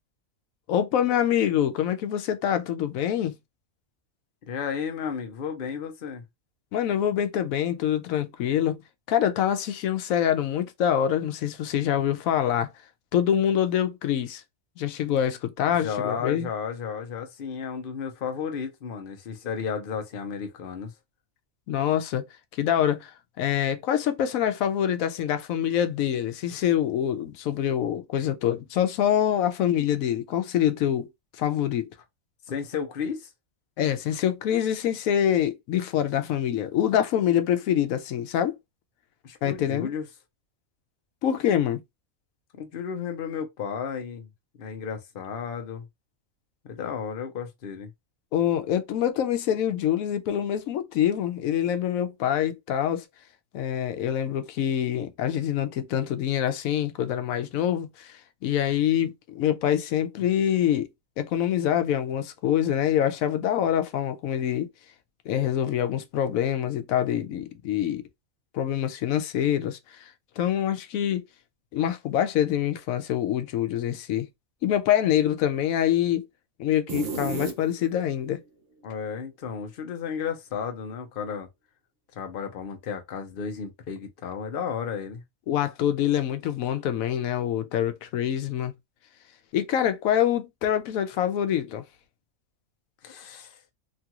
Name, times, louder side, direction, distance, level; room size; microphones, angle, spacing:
voice 1, 0.7-3.4 6.7-8.8 9.1-12.7 13.1-14.4 14.8-16.5 21.7-22.2 22.5-31.1 31.4-31.9 33.8-38.6 39.4-39.9 41.2-41.8 48.3-53.0 53.5-60.9 61.2-64.7 65.3-68.0 68.5-70.1 70.4-71.2 71.7-74.3 74.6-76.3 76.6-78.4 85.5-88.7 89.5-91.8, left 10 dB, 90° left, 1.0 m, -25 dB
voice 2, 4.5-6.2 15.7-20.9 32.5-33.3 39.2-40.1 42.5-44.3 44.6-45.9 46.6-47.9 78.8-81.5 82.1-85.2 93.0-93.6, left 6 dB, 50° left, 0.8 m, -33 dB
sound 1, 76.9-78.1, right 4 dB, 55° right, 0.8 m, -32 dB
3.0 x 2.3 x 2.8 m
omnidirectional pair, 1.4 m